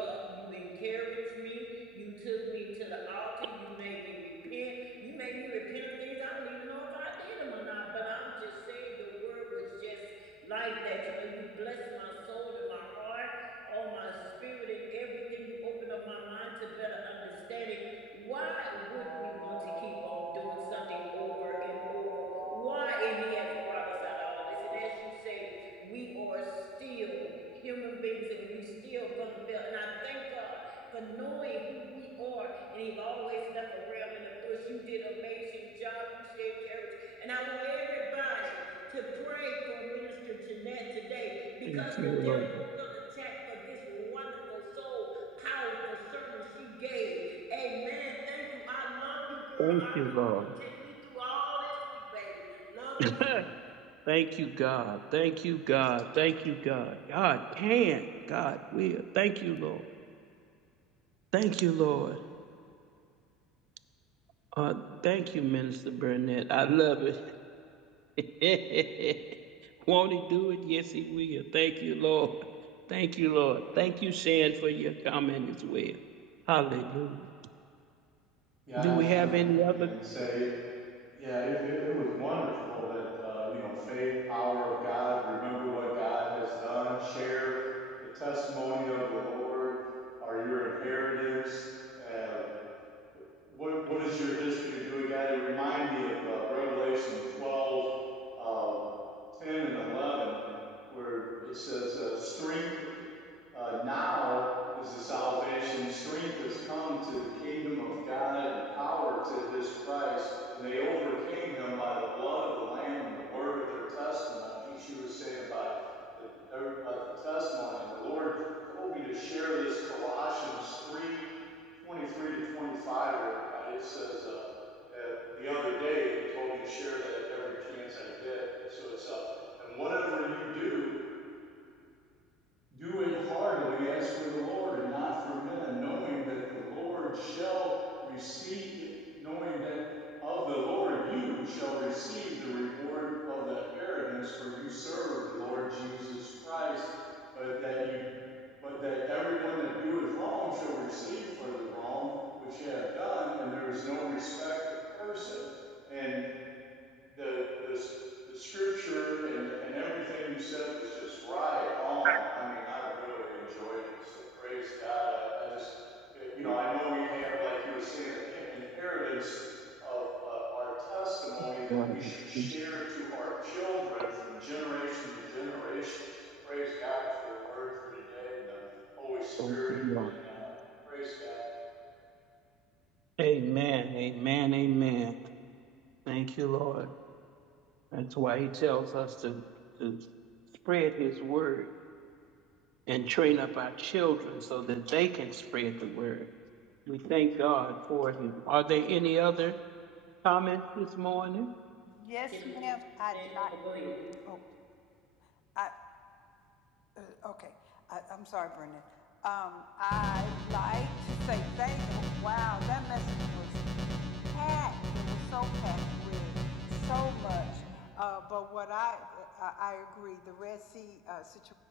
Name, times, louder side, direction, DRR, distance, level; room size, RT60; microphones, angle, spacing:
voice 1, 0.0-25.5 25.8-27.3 27.5-53.3 202.3-202.4 203.1-203.3 203.6-203.9, right 3 dB, 80° right, -2 dB, 2.1 m, -39 dB
sound 1, 19.0-25.0, right 1 dB, 40° right, 2.1 m, -41 dB
voice 2, 41.7-42.4 49.6-50.5 53.0-53.5 54.1-59.8 61.3-62.2 64.6-67.2 68.4-69.2 69.9-72.3 72.9-76.0 76.5-77.3 78.8-79.9 162.0-162.2 166.4-166.6 171.7-172.6 179.4-180.1 183.2-185.1 186.1-186.9 187.9-189.4 189.8-190.0 190.7-191.7 192.9-196.3 196.9-199.6 200.2-201.5, right 12 dB, 65° right, 15 dB, 0.3 m, -29 dB
voice 3, 78.7-79.4 79.7-80.5 81.2-87.5 88.0-89.7 90.2-91.6 92.0-92.4 93.1-93.2 93.5-97.9 98.3-98.8 99.4-100.4 100.9-103.0 103.5-104.4 104.7-115.7 116.2-117.0 117.2-118.3 118.7-121.3 121.8-124.4 124.9-129.2 129.6-130.9 132.7-137.7 138.0-138.9 139.2-139.8 140.2-147.0 147.3-148.1 148.6-152.1 152.4-155.5 155.9-156.3 157.2-157.9 158.3-165.7 166.1-169.4 169.8-178.6 179.0-180.5 180.8-181.4, right 1 dB, 25° right, -9 dB, 2.0 m, -35 dB
voice 4, 202.0-203.5 204.3-204.4 205.6-205.8 207.0-208.8 209.2-213.6 214.3-221.5, left 14 dB, 60° left, 13 dB, 0.3 m, -38 dB
sound 2, 209.9-217.4, equal, 10° right, 1.0 m, -36 dB
9.2 x 5.0 x 7.8 m, 2.5 s
cardioid pair, 155°, 0 cm